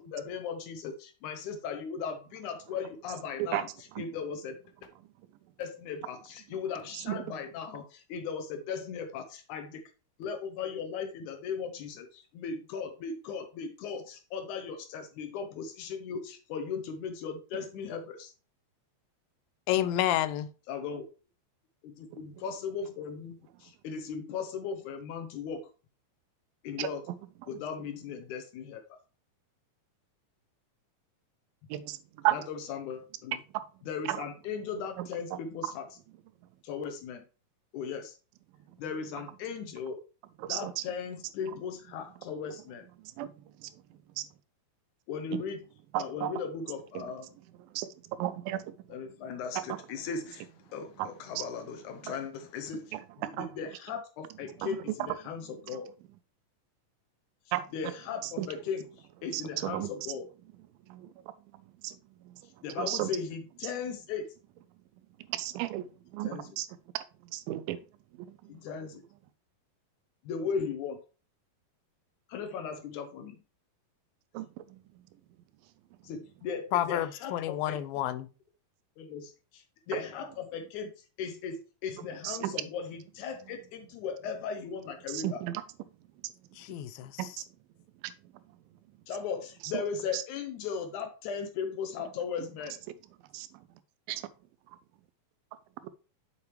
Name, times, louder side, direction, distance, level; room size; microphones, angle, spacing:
voice 1, 0.0-3.7 4.0-4.6 5.6-9.8 10.2-18.3 20.7-21.1 21.8-25.7 26.6-27.0 27.5-29.0 32.3-32.4 32.7-33.4 33.9-35.8 36.6-37.2 37.7-38.2 38.8-40.0 40.5-42.9 45.1-45.6 46.0-47.3 48.9-55.9 57.7-60.3 62.4-64.3 66.2-66.5 68.5-69.0 70.3-71.0 72.3-73.4 76.0-77.8 79.0-85.4 89.1-92.8, left 6 dB, 75° left, 1.9 m, -37 dB
voice 2, 6.9-7.4 26.8-27.2 31.7-32.4 33.5-33.6 34.1-34.3 35.0-35.7 40.4-40.8 41.4-41.6 43.0-44.3 45.3-45.4 45.9-46.3 46.9-47.1 47.6-49.0 49.5-49.6 51.0-51.1 51.4-51.5 52.0-52.1 52.9-53.5 54.5-55.2 55.5-55.8 57.5-57.7 58.2-58.5 59.3-59.9 60.9-63.2 63.6-63.7 65.2-66.7 66.9-67.8 68.1-68.6 74.3-75.0 79.9-80.0 82.0-82.6 85.1-85.6 86.2-86.3 87.2-87.4 88.0-88.6 89.6-89.8 90.1-90.2 93.3-93.7 94.1-94.3 94.7-94.8 95.8-95.9, right 14 dB, 90° right, 2.4 m, -35 dB
voice 3, 19.7-20.5 76.7-78.3 86.6-87.2, left 13 dB, 90° left, 2.4 m, -29 dB
7.1 x 6.7 x 3.2 m
omnidirectional pair, 4.1 m